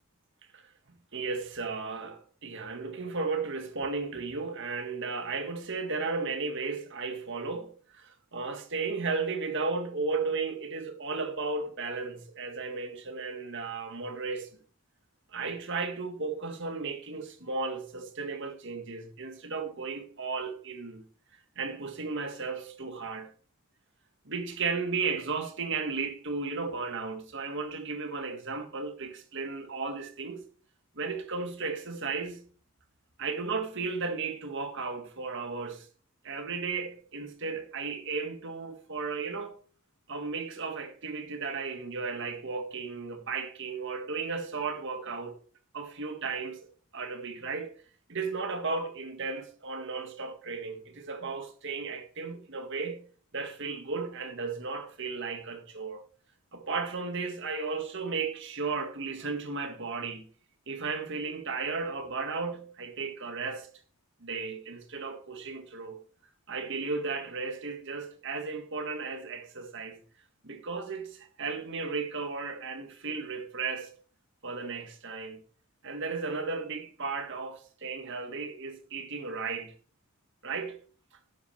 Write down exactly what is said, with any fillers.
Yes, uh, yeah, I'm looking forward to responding to you, and uh, I would say there are many ways I follow. Uh, staying healthy without overdoing it is all about balance, as I mentioned, and uh, moderation. I try to focus on making small, sustainable changes instead of going all in and pushing myself too hard, which can be exhausting and lead to you know burnout. So I want to give you one example to explain all these things. When it comes to exercise, I do not feel the need to walk out for hours every day. Instead, I aim to for you know a mix of activity that I enjoy, like walking, biking, or doing a short workout a few times a week, right? It is not about intense or non-stop training. It is about staying active in a way that feel good and does not feel like a chore. Apart from this, I also make sure to listen to my body. If I'm feeling tired or burnt out, I take a rest day instead of pushing through. I believe that rest is just as important as exercise because it's helped me recover and feel refreshed for the next time. And there is another big part of staying healthy is eating right, right?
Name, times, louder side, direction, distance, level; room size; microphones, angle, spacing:
voice 1, 0.5-14.5 15.3-21.1 21.6-23.3 24.3-30.5 31.0-32.5 33.2-35.9 36.2-39.6 40.1-45.4 45.7-46.6 46.9-47.7 48.1-53.1 53.3-56.0 56.5-60.3 60.7-63.7 64.2-66.0 66.5-70.0 70.4-73.9 74.4-75.4 75.8-79.7 80.4-80.8, right 4 dB, 55° right, 1.9 m, -35 dB
11.5 x 9.5 x 3.4 m
head